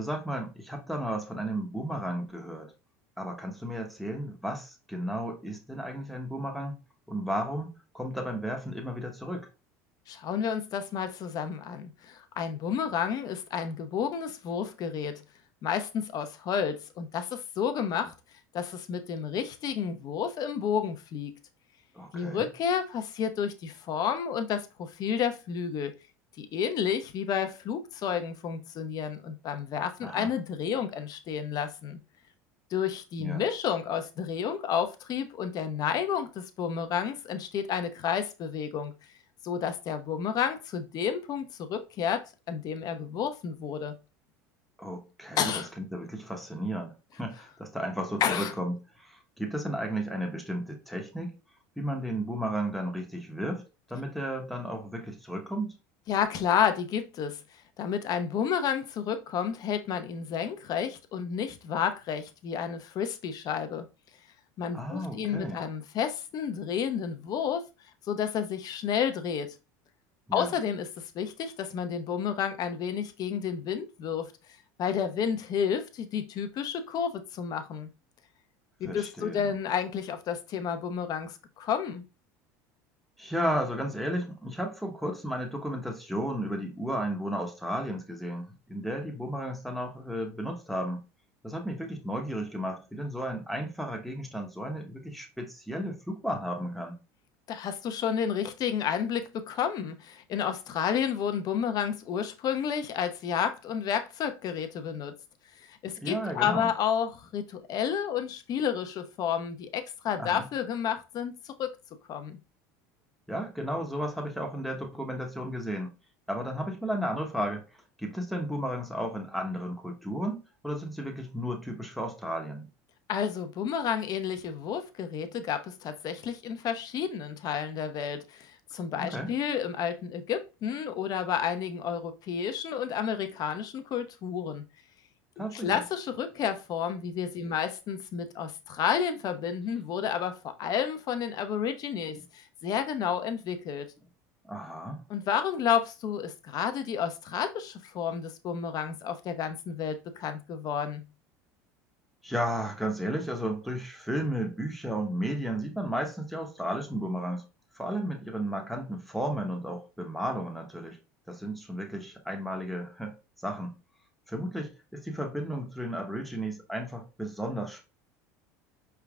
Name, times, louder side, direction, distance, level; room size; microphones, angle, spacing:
voice 1, 0.0-2.7 3.2-6.8 7.1-9.5 21.9-22.5 30.0-30.3 33.2-33.4 44.8-51.3 51.8-53.6 53.9-55.8 64.7-65.6 70.3-70.5 78.9-79.5 83.2-91.0 91.4-97.0 106.0-106.7 110.2-110.5 113.3-115.9 116.3-117.6 118.0-122.7 129.0-129.3 135.4-135.8 144.4-145.0 152.2-157.4 157.8-161.0 161.3-163.2 163.4-163.7 164.3-167.9, equal, ahead, 1.0 m, -34 dB
voice 2, 10.1-15.2 15.6-18.1 18.5-21.3 22.1-25.9 26.4-32.0 32.7-38.9 39.4-43.9 45.4-45.7 48.2-48.5 56.1-57.4 57.8-63.9 64.6-67.6 68.1-69.5 70.3-74.3 74.8-77.9 78.8-82.0 97.5-105.1 105.7-111.7 112.1-112.4 123.1-134.6 135.5-143.9 145.1-151.0, left 8 dB, 45° left, 0.7 m, -31 dB
4.8 x 3.4 x 2.3 m
hypercardioid pair, 90°, 9 cm